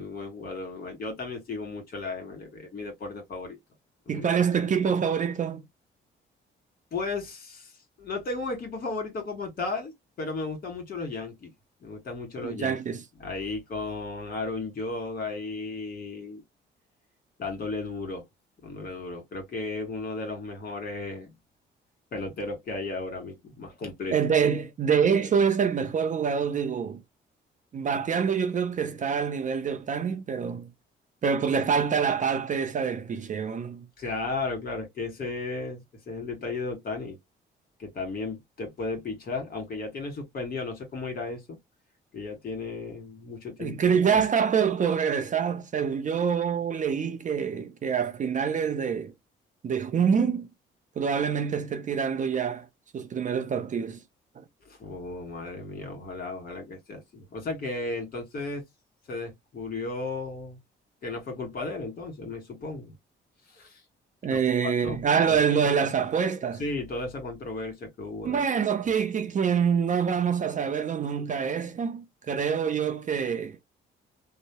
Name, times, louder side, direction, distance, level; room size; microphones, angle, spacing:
voice 1, 0.0-3.6 4.1-4.2 6.9-11.5 11.8-12.8 13.2-16.4 17.4-18.2 18.6-21.3 22.1-24.2 34.0-37.2 37.8-41.6 42.1-44.2 54.6-58.6 59.1-60.6 61.0-62.9 63.5-63.8 64.3-65.0 65.2-65.4 66.6-68.5, left 3 dB, 50° left, 1.5 m, -35 dB
voice 2, 4.1-5.6 12.4-13.0 24.1-27.0 27.7-30.7 31.2-33.9 43.6-49.1 49.6-50.5 51.0-52.7 52.9-54.0 54.4-54.5 64.2-66.6 68.2-73.6, right 7 dB, 40° right, 0.5 m, -26 dB
2.7 x 2.0 x 2.8 m
cardioid pair, 90°, 20 cm